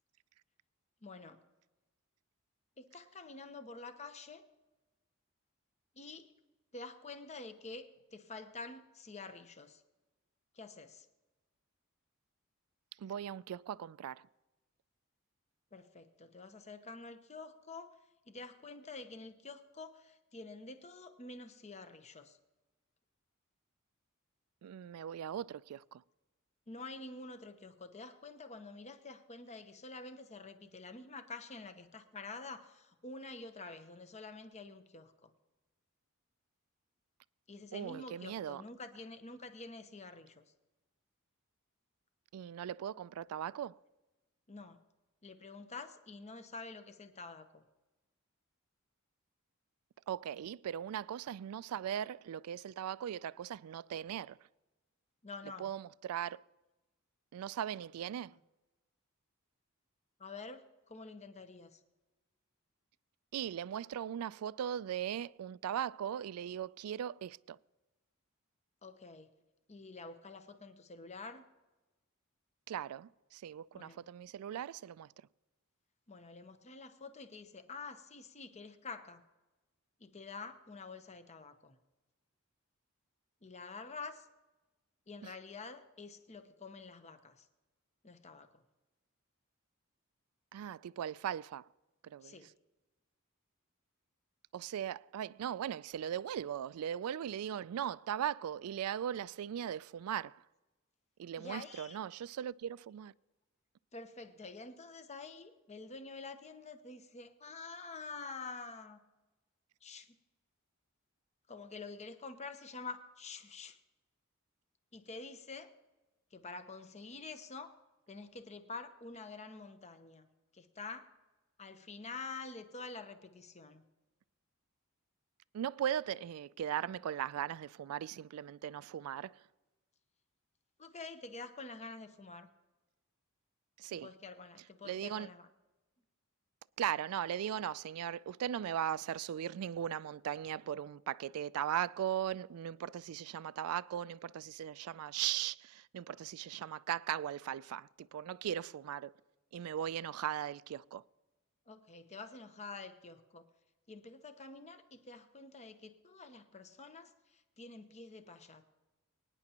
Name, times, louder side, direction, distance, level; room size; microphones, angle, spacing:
voice 1, 1.0-1.4 2.8-4.4 6.0-6.3 6.7-9.8 10.5-11.1 15.7-17.9 18.3-22.4 26.7-35.3 37.5-40.4 44.5-44.8 45.2-47.6 55.2-55.7 60.2-61.8 68.8-69.3 69.7-71.4 73.7-74.0 76.1-79.2 80.0-81.8 83.4-84.3 85.1-87.5 88.0-88.5 92.2-92.5 101.4-102.0 103.9-109.0 109.8-110.1 111.5-113.8 114.9-115.7 116.3-117.8 118.1-120.3 120.5-121.1 121.6-123.8 130.8-132.5 133.9-135.5 151.7-153.4 153.9-158.6, left 3 dB, 30° left, 0.8 m, -48 dB
voice 2, 13.0-14.2 24.6-26.0 37.7-38.6 42.3-43.8 50.1-54.4 55.6-56.4 57.3-58.3 63.3-67.6 72.7-75.1 85.2-85.3 90.5-91.7 92.0-92.4 94.5-100.4 101.2-103.1 125.5-129.4 133.8-134.1 134.8-135.3 136.8-149.1 149.5-151.0, right 10 dB, 85° right, 0.3 m, -38 dB
24.0 x 9.8 x 2.9 m
head